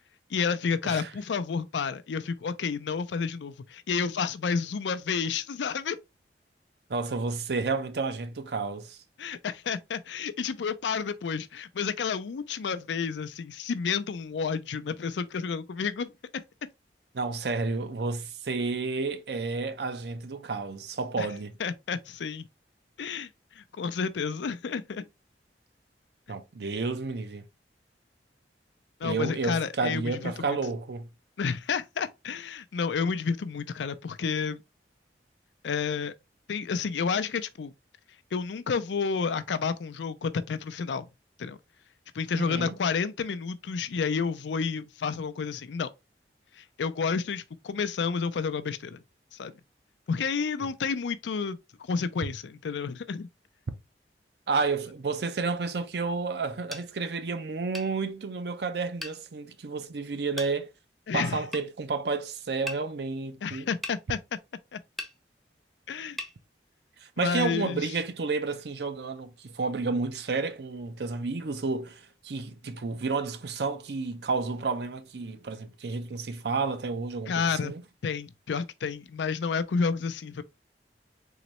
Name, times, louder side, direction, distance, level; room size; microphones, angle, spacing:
voice 1, 0.3-6.0 9.2-16.1 21.2-21.3 21.6-22.5 23.0-23.3 23.6-25.1 29.0-30.6 31.4-34.6 35.6-36.1 36.5-37.7 38.3-41.1 41.4-41.6 42.1-45.9 46.6-49.0 49.3-49.5 50.1-51.6 51.9-53.3 61.1-61.4 63.4-64.2 64.7-64.8 65.9-66.2 67.2-67.9 77.3-77.7 78.0-80.4, left 5 dB, 90° left, 0.4 m, -30 dB
voice 2, 6.9-9.0 17.1-21.5 26.3-27.5 29.0-31.1 42.3-42.7 50.6-50.7 54.5-60.7 61.1-63.7 67.0-77.8, right 4 dB, 65° right, 0.6 m, -31 dB
sound 1, 56.7-56.9 57.7-57.9 59.0-59.2 60.4-60.5 61.5-61.7 62.7-62.8 63.8-64.0 65.0-65.1 66.2-66.3, equal, ahead, 0.5 m, -37 dB
3.9 x 3.0 x 3.0 m
head